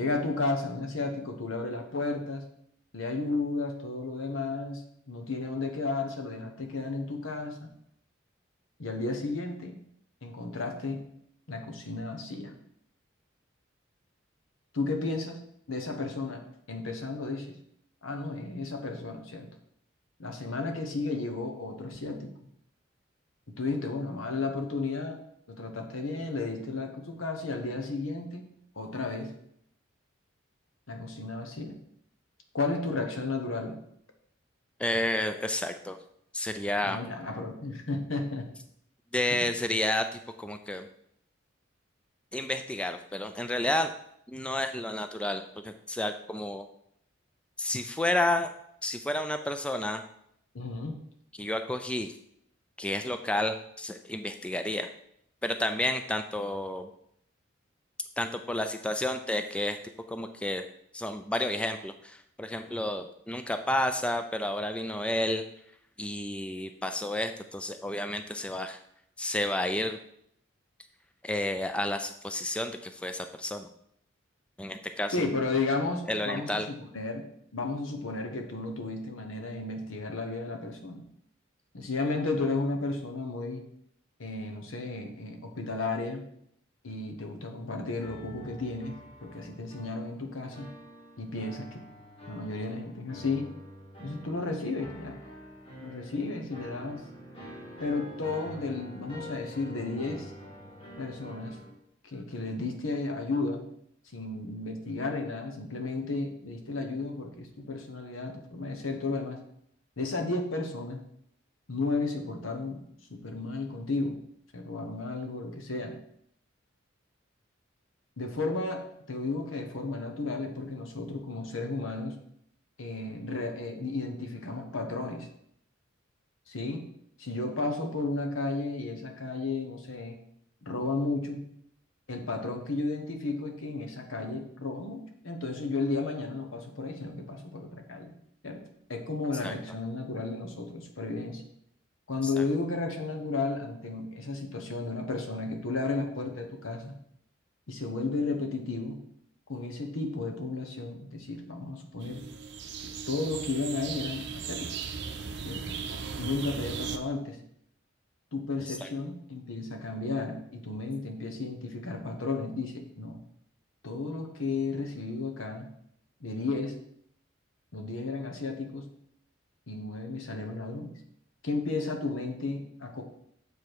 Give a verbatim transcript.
Llega a tu casa un asiático, tú le abres las puertas, le ayudas, todo lo demás, no tiene dónde quedarse, lo dejaste quedar en tu casa y al día siguiente encontraste la cocina vacía. ¿Tú qué piensas de esa persona? Empezando dices, ah, no, es esa persona, ¿cierto? La semana que sigue llegó otro asiático. Y tú dijiste, bueno, vamos a darle la oportunidad, lo trataste bien, le diste la, su casa y al día siguiente, otra vez, la cocina vacía. ¿Cuál es tu reacción natural? Eh, exacto. Sería, Mira, apro- de, sería tipo como que investigar, pero en realidad no es lo natural, porque o sea, como si fuera, si fuera una persona Ujú. que yo acogí, que es local, se- investigaría. Pero también tanto, tanto por la situación de que es tipo como que son varios ejemplos. Por ejemplo, nunca pasa, pero ahora vino él y pasó esto, entonces obviamente se va, se va a ir eh, a la suposición de que fue esa persona. En este Sí, caso, pero digamos, el vamos a oriental. suponer, vamos a suponer que tú no tuviste manera de investigar la vida de la persona. Sencillamente tú eres una persona muy, eh, no sé, eh, hospitalaria y te gusta compartir lo poco que tienes, porque así te enseñaron en tu casa y piensas que la mayoría de la gente es así. Entonces tú lo recibes, ya. Lo recibes y le das, pero todo del, vamos a decir, de diez personas que, que les diste ayuda sin investigar ni nada, simplemente le diste la ayuda porque es tu personalidad, tu forma de ser, todo lo demás. De esas diez personas, nueve se portaron súper mal contigo, se robaron algo, lo que sea. De forma, te digo que de forma natural es porque nosotros como seres humanos eh, re- eh, identificamos patrones, ¿sí? Si yo paso por una calle y esa calle, no sé, roba mucho, el patrón que yo identifico es que en esa calle roba mucho. Entonces yo el día de mañana no paso por ahí, sino que paso por otra calle, ¿cierto? Es como la Exacto, reacción natural de nosotros, supervivencia. Cuando yo exacto. digo que reacción natural ante esa situación de una persona que tú le abres las puertas de tu casa y se vuelve repetitivo, con ese tipo de población, es decir, vamos a suponer que todos los que iban ahí eran asiáticos, ¿cierto? Y nunca te había pasado antes. Tu Exacto. percepción empieza a cambiar y tu mente empieza a identificar patrones. Dice, no, todos los que he recibido acá, de diez los diez eran asiáticos y nueve me salieron ladrones. ¿Qué empieza tu mente a, co-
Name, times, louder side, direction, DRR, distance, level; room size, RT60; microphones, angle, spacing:
voice 1, 0.0-2.4 2.9-7.7 8.8-9.7 10.2-11.0 11.5-12.5 14.7-15.4 15.7-16.4 16.7-17.5 18.0-19.5 20.2-22.3 23.6-25.2 25.5-28.5 28.8-29.3 30.9-31.8 32.5-33.7 36.8-38.5 39.3-39.5 50.5-51.0 75.1-77.2 77.5-81.0 81.7-83.6 84.2-86.2 86.8-88.9 89.2-90.7 91.2-91.8 92.3-93.5 94.0-95.2 95.8-97.0 97.8-100.3 101.0-101.6 102.0-103.6 104.1-109.4 110.0-111.0 111.7-112.8 113.1-114.2 114.5-116.0 118.2-118.8 119.1-122.1 122.8-125.3 126.5-126.8 127.2-130.1 130.6-131.4 132.1-138.1 138.4-138.6 138.9-141.4 142.1-146.9 147.7-149.0 149.5-152.2 152.8-154.7 155.4-155.8 156.2-157.4 158.3-163.2 163.8-165.7 166.2-166.7 167.7-168.8 169.7-170.9 171.4-173.0, left 3 dB, 85° left, 4 dB, 1.1 m, -33 dB
voice 2, 34.8-36.0 36.3-37.0 39.1-40.9 42.3-43.9 44.3-46.7 47.6-48.5 48.8-50.0 51.4-52.1 52.8-54.9 55.4-56.9 58.2-59.8 60.1-60.6 60.9-65.4 66.0-68.8 69.2-70.0 71.2-73.7 74.6-75.3 76.1-76.7 139.4-139.5 142.2-142.4 158.7-158.9, left 1 dB, 5° left, 7 dB, 0.3 m, -31 dB
sound 1, 88.0-101.7, equal, 30° left, 1.6 m, -46 dB
sound 2, 152.0-157.0, right 6 dB, 60° right, 0.6 m, -37 dB
7.0 x 4.9 x 4.6 m, 0.71 s
head